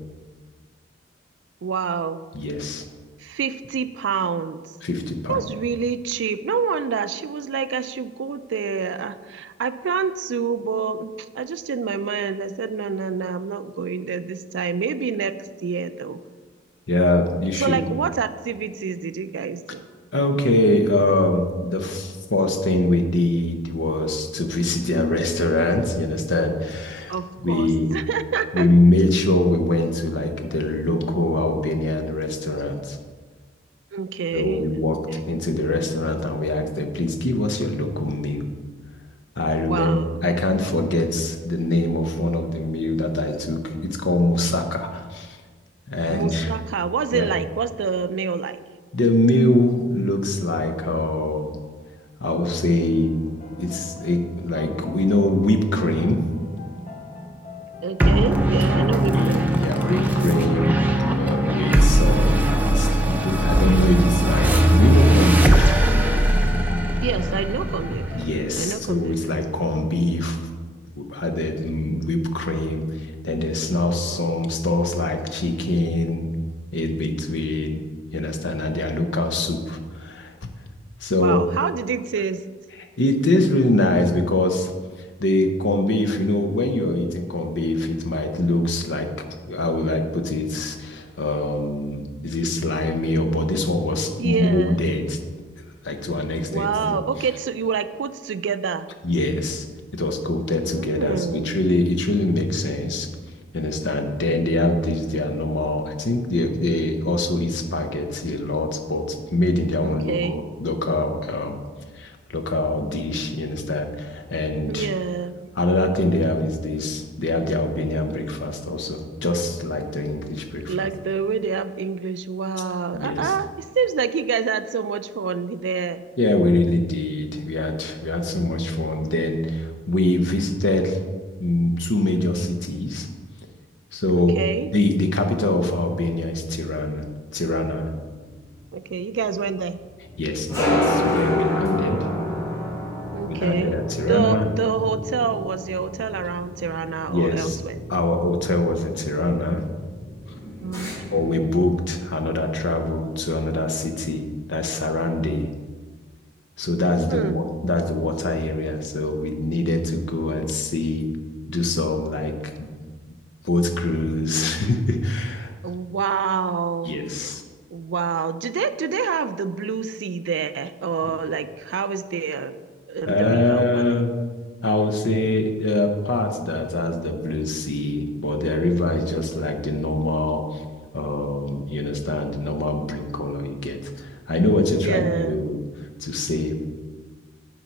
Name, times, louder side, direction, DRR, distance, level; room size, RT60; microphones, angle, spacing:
voice 1, 1.6-2.2 3.2-4.6 5.3-15.3 15.6-16.2 17.6-19.8 27.1-28.7 33.9-35.2 39.6-40.3 46.1-48.6 57.8-59.5 67.0-68.3 68.6-69.2 74.0-74.3 81.2-82.4 94.2-94.8 96.5-98.9 100.6-101.6 109.8-110.4 114.7-115.4 120.7-126.0 134.1-134.7 138.7-139.8 143.1-143.7 144.1-147.7 150.6-151.3 157.1-157.5 165.6-167.4 167.7-172.6 172.9-173.9 184.7-185.4, right 6 dB, 75° right, 14 dB, 0.4 m, -27 dB
voice 2, 2.3-2.8 4.8-5.4 16.9-17.8 20.1-27.1 27.4-27.9 28.5-33.0 34.3-38.5 39.4-45.4 45.9-46.5 47.1-47.3 48.9-51.6 52.2-53.1 53.6-56.2 58.7-60.7 61.0-62.4 62.7-65.8 68.1-70.4 71.0-76.3 76.7-77.8 78.1-80.3 81.0-81.4 83.0-84.7 85.0-89.1 89.4-95.2 95.8-97.0 99.0-99.6 99.9-103.1 103.5-111.6 111.9-114.9 115.6-120.9 122.9-123.3 126.2-131.0 131.4-133.1 133.9-134.3 134.7-137.0 137.3-137.9 140.2-142.1 143.3-144.5 147.1-147.6 147.9-149.6 151.1-155.5 156.6-161.1 161.5-162.7 163.4-165.5 166.8-167.4 173.1-174.1 174.6-180.6 180.9-185.6 186.0-186.6, left 1 dB, 75° left, 6 dB, 0.8 m, -23 dB
sound 1, 51.4-51.6 52.2-68.2, left 1 dB, 40° left, 0.8 m, -37 dB
sound 2, 58.0-68.8, right 1 dB, 10° right, 0.5 m, -19 dB
sound 3, 138.2-151.6, left 1 dB, 15° left, 1.4 m, -29 dB
10.5 x 4.6 x 4.1 m, 1.4 s
head